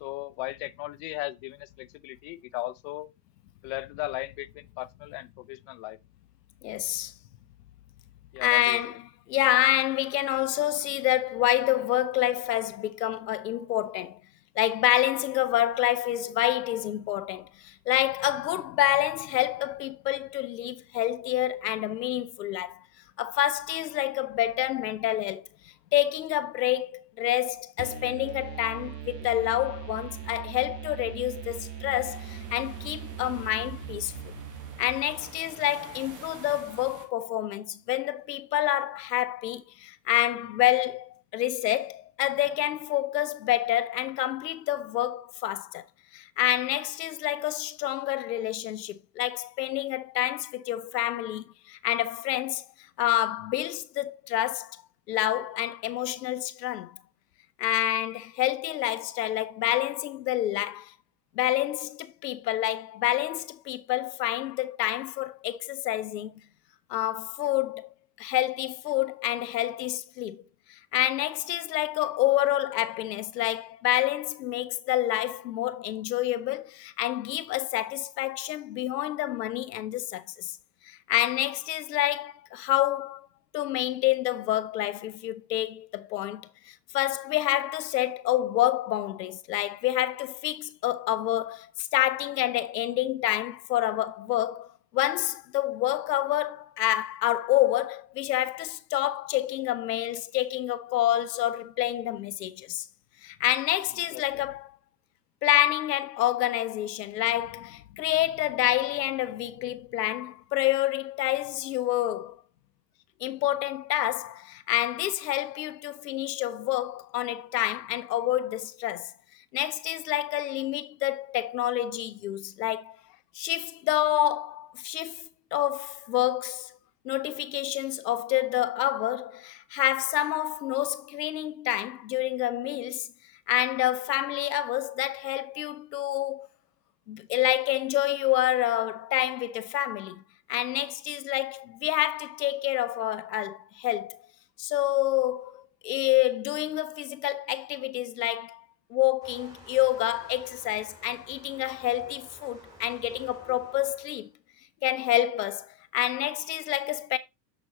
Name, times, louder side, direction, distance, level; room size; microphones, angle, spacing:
voice 1, 0.0-3.1 3.6-6.0 8.3-8.8 104.1-104.2, left 19 dB, 55° left, 0.7 m, -36 dB
voice 2, 6.6-7.1 8.4-9.0 9.3-14.2 14.6-22.8 23.2-25.4 25.9-34.1 34.8-45.8 46.1-52.6 53.0-54.8 55.1-57.0 57.6-60.9 61.4-66.3 66.9-67.9 68.2-70.4 70.7-80.6 80.8-83.3 83.5-94.7 94.9-102.9 103.2-104.7 105.4-112.4 113.2-119.1 119.5-123.0 123.3-126.7 127.0-133.1 133.5-136.5 137.1-140.2 140.5-144.2 144.6-148.6 148.9-154.3 154.8-157.2, left 14 dB, 85° left, 0.8 m, -28 dB
sound 1, 27.8-35.5, right 8 dB, 75° right, 2.2 m, -40 dB
sound 2, 32.0-37.1, right 5 dB, 40° right, 1.9 m, -49 dB
Waves surf, 149.2-154.3, equal, 10° right, 4.4 m, -53 dB
7.7 x 6.0 x 3.1 m
hypercardioid pair, 100°, 47 cm